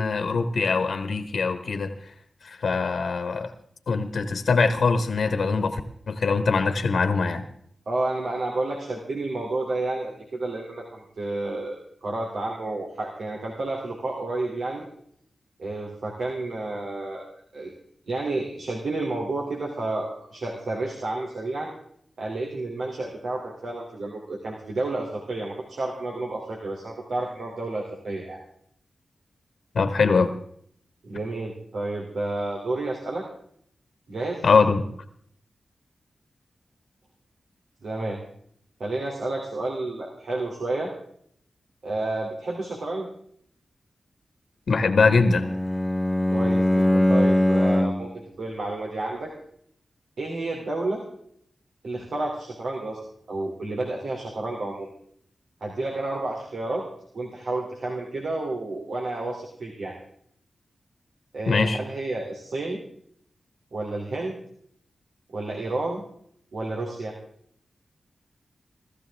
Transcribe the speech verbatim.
أوروبي أو أمريكي أو كده، فكنت تستبعد خالص إن هي تبقى جنوب أفريقيا لو أنت ما عندكش المعلومة يعني. اه انا انا بقول لك شدني الموضوع ده يعني قبل كده، لان انا كنت آه، قرات عنه وح- يعني كان طالع في لقاء قريب يعني. آه، فكان آه، يعني شدني الموضوع كده، فسرشت عنه سريعا. آه، لقيت ان المنشأ بتاعه كان فعلا في جنوب، كان في دولة افريقية. ما كنتش اعرف انه جنوب افريقيا، بس انا كنت اعرف انه في دولة افريقية يعني. طب حلو أوي. جميل. طيب آه، دوري اسألك. جاهز؟ أه ده. تمام. خليني اسألك سؤال حلو شوية. آه، بتحب الشطرنج؟ بحبها جدا. كويس جدا. طيب آه، ممكن تكون المعلومة دي عندك. ايه هي الدولة اللي اخترعت الشطرنج اصلا، او اللي بدأ فيها الشطرنج عموما؟ هدي لك انا اربع اختيارات وانت حاول تخمن كده و... وانا واثق فيك يعني. آه، هل ماشي. هي الصين ولا الهند ولا ايران ولا روسيا؟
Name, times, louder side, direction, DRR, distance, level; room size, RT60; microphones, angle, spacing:
voice 1, 0.0-1.9 2.4-3.5 3.9-5.8 6.1-7.4 29.7-30.3 34.4-34.9 44.7-45.4 61.5-61.8, left 4 dB, 80° left, 8 dB, 1.4 m, -22 dB
voice 2, 7.9-14.8 15.6-17.3 17.5-17.7 18.1-21.7 22.2-28.4 31.0-33.3 34.1-34.4 37.8-38.2 38.8-40.9 41.8-43.1 46.3-49.3 50.2-51.0 51.8-53.0 53.3-54.9 55.6-56.8 57.1-59.9 61.3-62.8 63.7-64.3 65.3-66.0 66.5-67.1, right 2 dB, 75° right, -1 dB, 2.8 m, -30 dB
Bowed string instrument, 45.0-48.2, left 1 dB, 10° left, 0.8 m, -22 dB
23.5 x 14.0 x 3.5 m, 0.66 s
cardioid pair, 55°, 0 cm